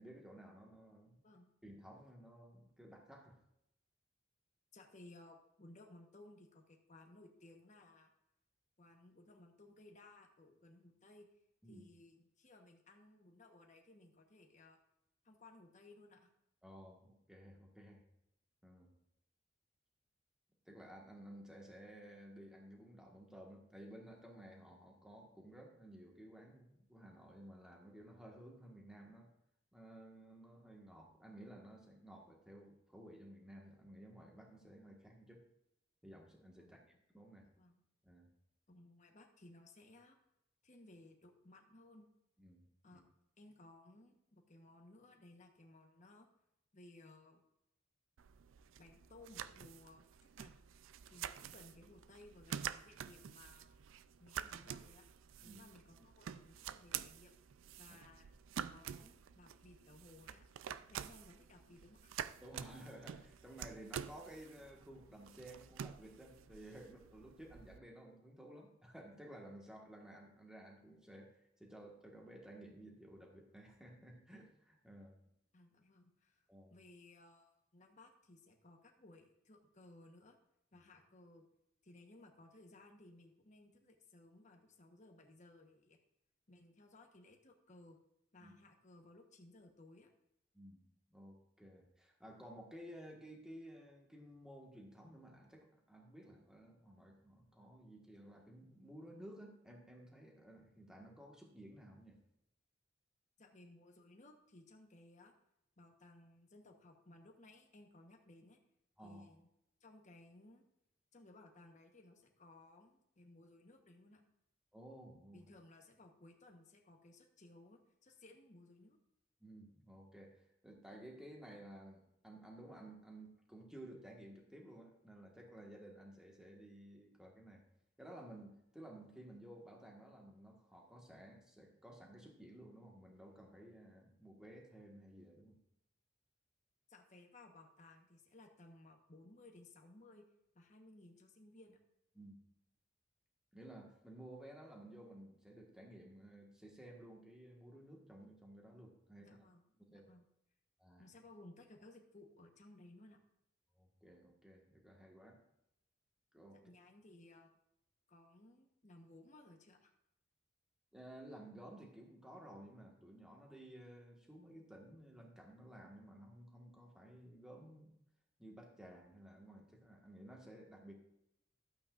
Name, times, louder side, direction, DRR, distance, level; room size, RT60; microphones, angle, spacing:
voice 1, 0.0-1.2 1.6-3.4 11.6-11.8 16.6-18.0 18.6-18.9 20.6-29.3 29.7-35.4 36.0-36.8 37.1-37.5 38.0-38.3 42.4-42.6 42.9-43.0 51.3-51.4 55.4-55.6 57.9-58.0 62.4-71.3 71.6-75.1 76.5-76.7 80.7-80.9 88.4-88.5 90.5-90.8 91.1-102.2 109.0-109.3 114.7-115.4 119.4-120.3 120.6-127.6 128.0-135.6 142.1-142.3 143.5-149.4 149.8-150.1 150.8-151.1 153.8-155.4 156.3-156.6 160.9-167.9 168.4-170.9, right 1 dB, 5° right, 0 dB, 1.5 m, -55 dB
voice 2, 4.7-8.1 8.8-11.3 11.7-14.8 15.2-16.3 36.6-36.9 37.4-37.8 38.7-40.2 40.6-42.1 42.8-43.0 43.4-46.3 46.7-47.4 48.8-50.5 51.1-53.7 54.2-55.1 55.4-57.3 57.8-58.3 58.7-60.5 60.8-62.1 75.5-76.4 76.7-80.4 80.7-81.4 81.8-86.0 86.5-88.0 88.3-90.1 103.4-105.3 105.8-108.6 109.0-109.5 109.8-110.6 111.1-114.2 115.3-119.0 136.9-140.2 140.5-141.8 149.2-150.2 151.0-153.2 156.6-157.6 158.1-159.9, left 2 dB, 40° left, 2 dB, 1.1 m, -60 dB
sound 1, 48.2-67.8, right 9 dB, 80° right, 0.4 m, -48 dB
12.0 x 8.5 x 2.5 m, 0.80 s
head